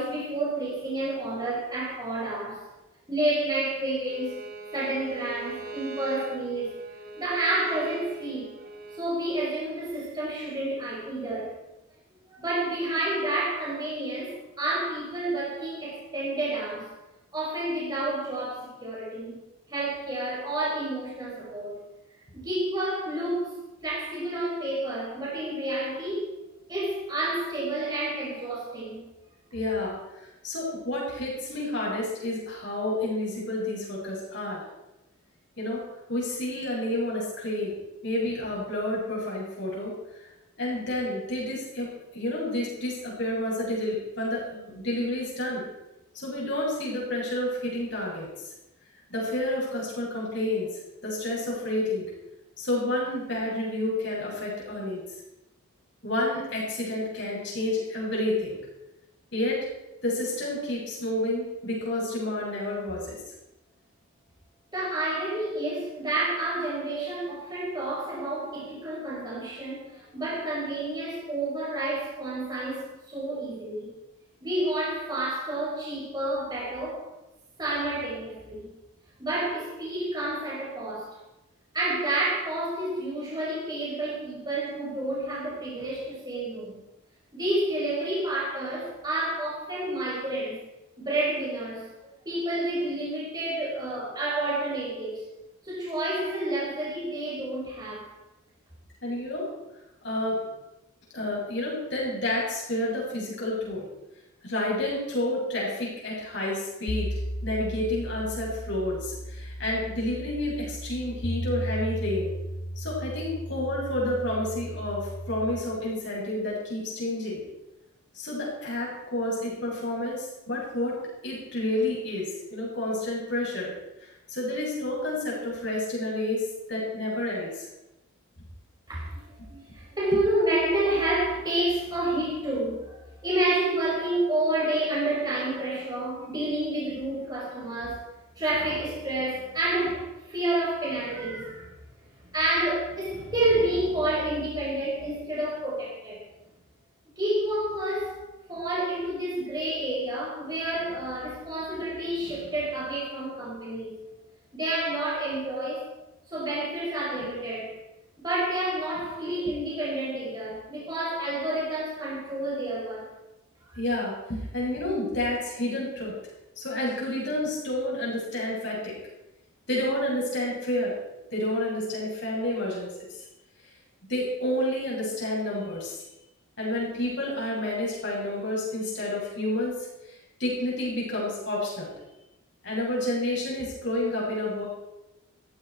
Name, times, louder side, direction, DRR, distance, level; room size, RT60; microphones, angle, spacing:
voice 1, 0.0-2.6 3.1-4.4 4.7-6.8 7.2-8.5 8.9-11.5 12.3-16.9 17.3-19.4 19.7-21.8 22.3-26.3 26.7-29.1 64.7-73.9 74.4-77.0 77.6-78.7 79.2-81.1 81.7-86.8 87.3-90.6 91.0-95.3 95.6-98.1 128.9-133.0 133.2-138.1 138.4-141.7 142.3-146.2 147.2-148.2 148.5-154.0 154.5-155.9 156.3-157.8 158.2-163.1 163.7-163.8, right 1 dB, 20° right, -6 dB, 5.2 m, -29 dB
Bowed string instrument, 4.1-9.1, right 4 dB, 40° right, 1.3 m, -41 dB
voice 2, 29.5-30.0 30.4-34.6 35.6-35.8 36.1-37.7 38.0-39.9 40.6-45.6 46.1-48.3 49.1-52.1 52.6-55.0 56.0-58.6 59.3-59.7 60.0-63.2 99.0-99.5 100.0-100.4 101.1-103.9 104.4-112.3 112.8-117.4 118.1-123.7 124.0-127.7 163.8-166.1 166.6-168.9 169.7-170.9 171.3-172.9 174.1-176.0 176.6-179.8 180.1-181.9 182.6-184.7, left 1 dB, 55° left, -4 dB, 7.0 m, -30 dB
sound 1, 106.9-115.6, equal, 35° left, 1.3 m, -35 dB
15.5 x 14.5 x 4.6 m, 0.95 s
head